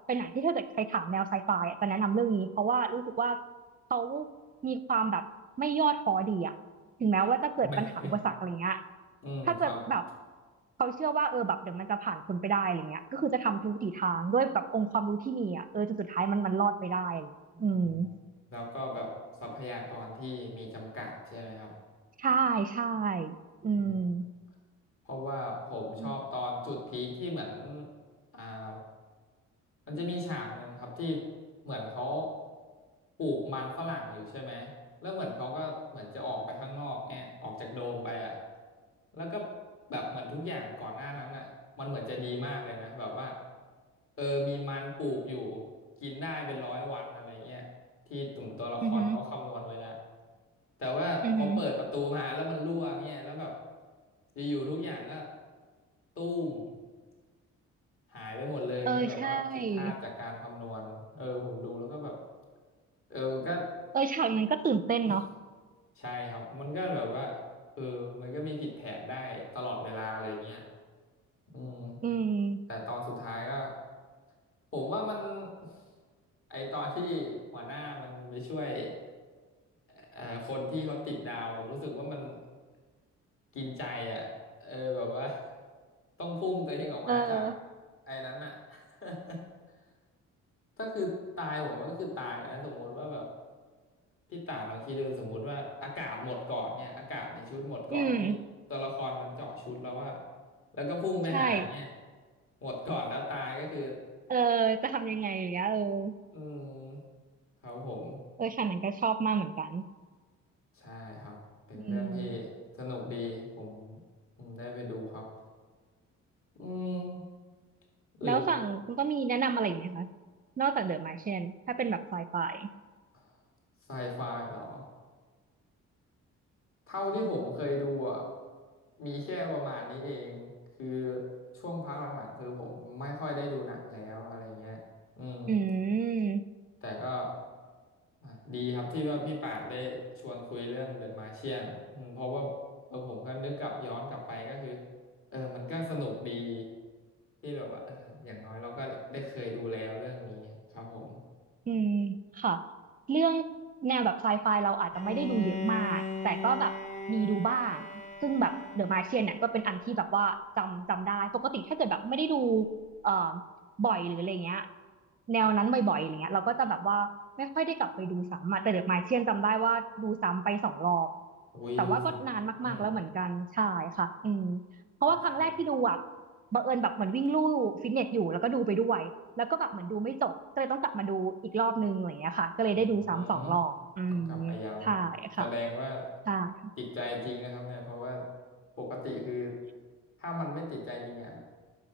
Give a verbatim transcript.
เป็นหนังที่ถ้าเกิดใครถามแนวไซไฟจะแนะนำเรื่องนี้เพราะว่ารู้สึกว่าเขามีความแบบไม่ย่อท้อดีอะถึงแม้ว่าจะเกิดปัญหาอุปสรรคอะไรเงี้ยถ้าเกิดแบบเขาเชื่อว่าเออแบบเดี๋ยวมันจะผ่านพ้นไปได้อะไรเงี้ยก็คือจะทำทุกทางด้วยแบบองค์ความรู้ที่มีอ่ะเออจนสุดท้ายมันมันรอดไปได้อืมแล้วก็แบบทรัพยากรที่มีจำกัดใช่ไหมครับใช่ใช่อืมเพราะว่าผมชอบตอนจุดพีคที่เหมือนอ่ามันจะมีฉากนึงครับที่เหมือนเขาปลูกมันฝรั่งอยู่ใช่ไหมแล้วเหมือนเขาก็เหมือนจะออกไปข้างนอกเนี่ยออกจากโดมไปอ่ะแล้วก็แบบเหมือนทุกอย่างก่อนหน้านั้นอ่ะมันเหมือนจะดีมากเลยนะแบบว่าเออมีมันปลูกอยู่กินได้เป็นร้อยวันอะไรเงี้ยที่ตุ่มตัวละครเขาคำนวณไว้แล้วแต่ว่าพอเปิดประตูมาแล้วมันรั่วเนี่ยแล้วแบบอยู่ๆทุกอย่างก็ตู้หายไปหมดเลยเออใช่ผิดพลาดจากการคำนวณเออผมดูแล้วก็แบบเออก็เออฉากนั้นก็ตื่นเต้นเนาะใช่ครับมันก็แบบว่าเออมันก็มีผิดแผนได้ตลอดเวลาอะไรเงี้ยอืมอืมแต่ตอนสุดท้ายก็ผมว่ามันไอตอนที่หัวหน้ามันไปช่วยเอ่อคนที่เขาติดดาวรู้สึกว่ามันกินใจอ่ะเออแบบว่าต้องพุ่งตัวเองออกมาจากไอ้นั้นอ่ะก็คือตายผมก็คือตายนะสมมติว่าแบบพี่ต่างลองคิดดูสมมติว่าอากาศหมดก่อนเนี่ยอากาศในชุดหมดก่อนตัวละครมันเจาะชุดแล้วว่าแล้วก็พุ่งไปหาเนี่ยหมดก่อนแล้วตายก็คือเออจะทำยังไงอย่างเงี้ยเอออืมครับผมเออฉันนั้นก็ชอบมากเหมือนกันใช่ครับเป็นเรื่องที่สนุกดีผมผมได้ไปดูครับอืมแล้วฝั่งคุณก็มีแนะนำอะไรไหมคะนอกจากเดอะมาร์เชียนถ้าเป็นแบบไซไฟไซไฟเหรอเท่าที่ผมเคยดูอ่ะมีแค่ประมาณนี้เองคือช่วงพักหลังๆคือผมไม่ค่อยได้ดูหนังแล้วอะไรเงี้ยอืมอืมแต่ก็ดีครับที่ว่าพี่ป่านได้ชวนคุยเรื่องเดอะมาร์เชียนเพราะว่าเออผมก็นึกกลับย้อนกลับไปก็คือเออมันก็สนุกดีที่แบบว่าอย่างน้อยเราก็ได้เคยดูแล้วเรื่องนี้ครับผมอืมค่ะเรื่องแนวแบบไซไฟเราอาจจะไม่ได้ดูเยอะมากแต่ก็แบบมีดูบ้างซึ่งแบบเดอะมาร์เชียนเนี่ยก็เป็นอันที่แบบว่าจำจำได้ปกติถ้าเกิดแบบไม่ได้ดูเอ่อบ่อยหรืออะไรเงี้ยแนวนั้นบ่อยๆอย่างเงี้ยเราก็จะแบบว่าไม่ค่อยได้กลับไปดูซ้ำอะแต่เดอะมาร์เชียนจำได้ว่าดูซ้ำไปสองรอบแต่ว่าก็นานมากๆแล้วเหมือนกันใช่ค่ะอืมเพราะว่าครั้งแรกที่ดูอ่ะบังเอิญแบบเหมือนวิ่งลู่ฟิตเนสอยู่แล้วก็ดูไปด้วยแล้วก็แบบเหมือนดูไม่จบก็เลยต้องกลับมาดูอีกรอบนึงอะไรอย่างเงี้ยค่ะก็เลยได้ดูซ้ำสองรอบอืมกลับมายาวใช่ค่ะแสดงว่าติดใจจริงนะครับเนี่ยเพราะว่าปกติคือถ้ามันไม่ติดใจจริงอ่ะ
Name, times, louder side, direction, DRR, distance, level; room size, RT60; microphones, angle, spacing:
voice 1, 0.1-3.4 3.9-4.3 4.6-5.3 5.6-6.5 7.0-8.8 9.5-10.0 10.8-17.3 17.6-18.1 22.2-23.4 23.6-24.3 26.0-26.1 48.8-49.2 51.2-51.6 58.9-59.9 63.9-65.3 72.0-72.6 87.1-87.5 97.9-98.4 101.3-101.7 104.3-106.1 108.4-109.9 111.7-112.4 118.2-120.1 120.6-122.7 135.5-136.4 151.7-152.6 153.1-153.5 153.8-156.8 157.1-162.7 163.0-163.4 163.8-164.7 165.3-167.1 167.4-171.1 171.8-174.6 175.0-176.0 176.5-179.1 179.4-185.5 186.3-186.7, right 5 dB, 30° right, 13 dB, 0.5 m, -29 dB
voice 2, 7.6-8.1 9.2-9.8 17.5-17.9 18.5-19.1 19.4-21.7 23.8-23.9 25.1-27.9 28.3-28.8 29.9-31.2 31.6-32.3 33.2-34.7 35.0-38.4 39.1-39.5 39.9-41.5 41.8-43.4 44.2-45.6 46.0-47.7 48.1-50.0 50.8-53.5 54.4-55.3 56.2-56.7 58.1-59.4 59.7-62.2 63.1-63.7 66.0-67.4 67.8-70.6 71.5-72.0 72.7-73.7 74.7-75.5 76.5-78.9 79.9-82.4 83.5-84.3 84.6-85.4 86.2-87.5 88.1-89.4 90.8-93.3 94.3-98.3 98.7-100.2 100.7-101.9 102.6-104.0 106.3-107.0 107.6-108.2 110.7-111.4 111.7-112.5 112.8-114.0 114.4-115.3 116.6-117.3 118.2-118.4 123.9-124.8 126.9-128.2 129.0-130.5 130.8-131.2 131.5-134.8 135.2-135.6 136.8-137.4 138.2-142.5 142.9-144.8 145.3-146.6 147.4-151.2 171.5-172.2 172.6-172.9 175.4-175.5 183.1-183.6 184.1-185.0 185.4-186.0 186.8-188.2 188.8-189.5 190.2-191.4, left 1 dB, 45° left, -1 dB, 2.3 m, -36 dB
Bowed string instrument, 154.9-159.9, left 4 dB, 25° left, 0.7 m, -39 dB
9.4 x 6.5 x 6.3 m, 1.4 s
cardioid pair, 90°, 30 cm